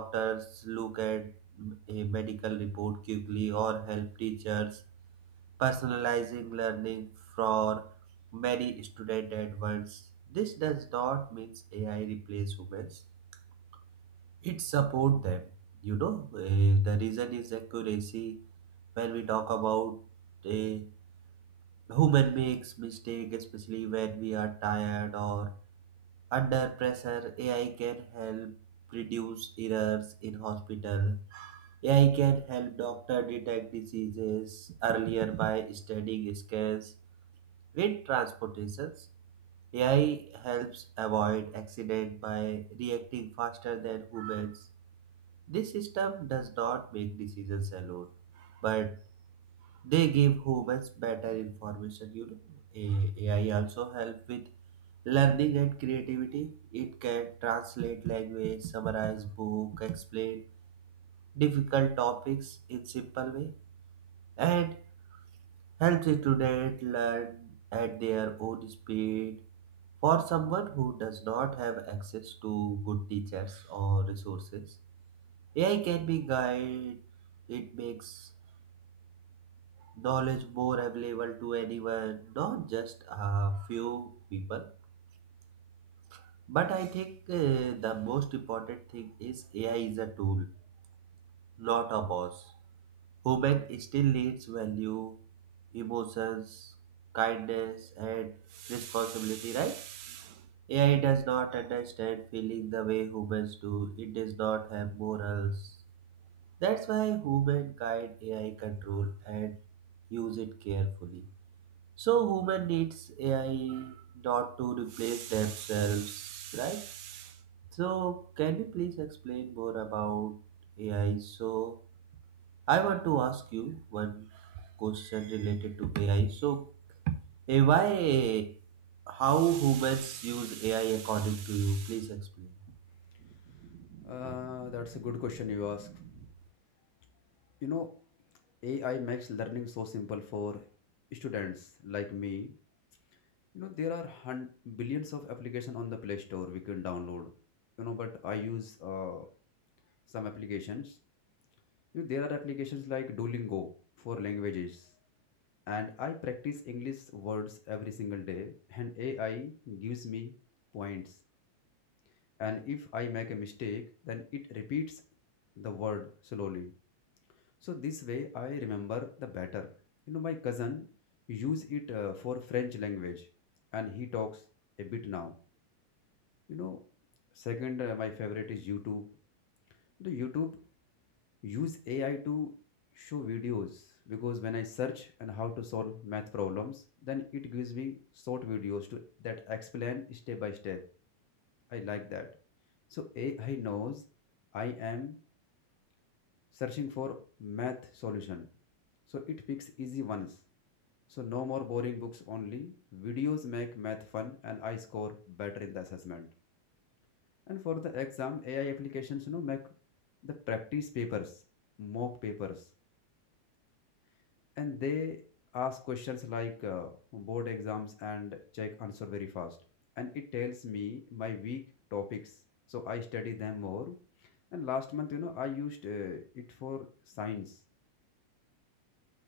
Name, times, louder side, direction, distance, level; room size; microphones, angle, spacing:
voice 1, 0.0-4.8 5.6-7.1 7.3-7.9 8.3-10.0 10.3-13.0 14.4-15.5 15.8-18.4 19.0-20.0 20.4-20.9 21.9-25.5 26.3-28.5 28.9-36.9 37.8-38.9 39.7-44.6 45.5-48.1 48.4-49.0 49.8-54.5 55.1-60.4 61.4-63.5 64.4-64.8 65.8-69.4 70.0-74.7 75.6-77.0 77.5-78.3 80.0-84.7 86.1-86.2 86.5-90.5 91.6-92.5 93.3-95.2 95.7-96.7 97.1-100.4 100.7-105.7 106.6-109.6 110.1-111.3 112.0-117.3 117.7-120.4 120.8-121.8 122.7-124.3 124.8-126.7 127.1-127.2 127.5-128.5 129.1-132.5 133.6-134.8, right 9 dB, 75° right, 2.1 m, -31 dB
voice 2, 134.0-135.9 137.6-137.9 138.6-140.7 141.1-142.6 143.5-147.3 147.8-149.3 150.1-151.0 151.9-154.9 155.7-160.3 160.7-161.2 162.4-165.0 165.6-166.7 167.6-169.7 170.1-170.9 171.3-173.3 173.7-174.4 174.8-175.4 176.5-176.8 177.4-179.1 180.0-180.6 181.4-182.5 183.0-190.8 191.7-192.3 192.9-194.0 194.5-195.2 196.5-198.5 199.1-200.4 201.1-206.3 207.5-209.6 210.2-211.4 211.8-212.6 214.6-215.2 215.5-219.6 220.0-221.6 221.9-222.4 222.7-224.0 224.5-226.9 227.2-227.6, left 7 dB, 65° left, 1.9 m, -37 dB
7.5 x 4.5 x 6.4 m
omnidirectional pair, 3.3 m